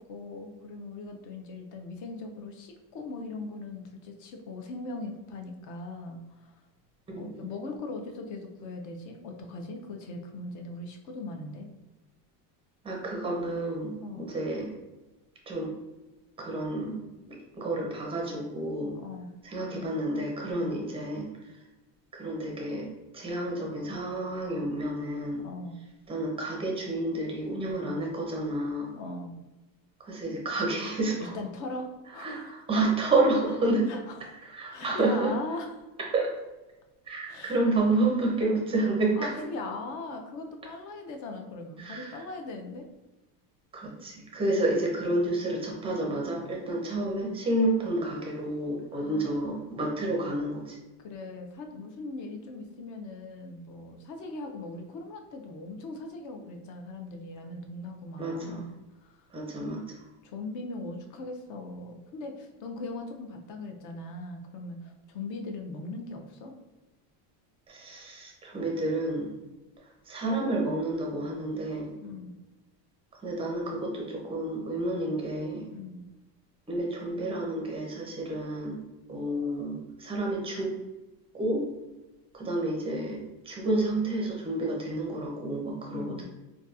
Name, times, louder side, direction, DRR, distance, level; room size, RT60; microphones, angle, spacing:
voice 1, 0.1-6.6 7.2-11.7 14.0-14.3 18.9-19.3 20.6-20.8 25.4-25.8 28.9-29.3 31.2-32.8 33.9-34.0 34.7-35.7 37.3-37.6 39.2-42.9 48.9-49.5 51.0-58.7 59.0-59.3 59.6-59.7 60.2-66.5 72.0-72.3 75.7-76.1 85.9-86.2, left 2 dB, 40° left, 3 dB, 0.5 m, -40 dB
voice 2, 12.8-14.7 15.5-15.7 16.4-18.9 19.4-21.3 22.1-25.5 26.1-28.9 30.0-31.3 32.2-33.9 34.4-35.3 36.0-36.4 37.1-39.3 41.8-42.2 43.7-50.8 58.2-58.7 59.3-59.8 67.7-69.3 70.1-71.9 73.2-75.7 76.7-78.8 79.1-80.8 81.3-81.7 82.3-86.2, right 2 dB, 10° right, -1 dB, 0.5 m, -30 dB
3.9 x 2.3 x 2.4 m, 1.1 s
supercardioid pair, 140°, 48 cm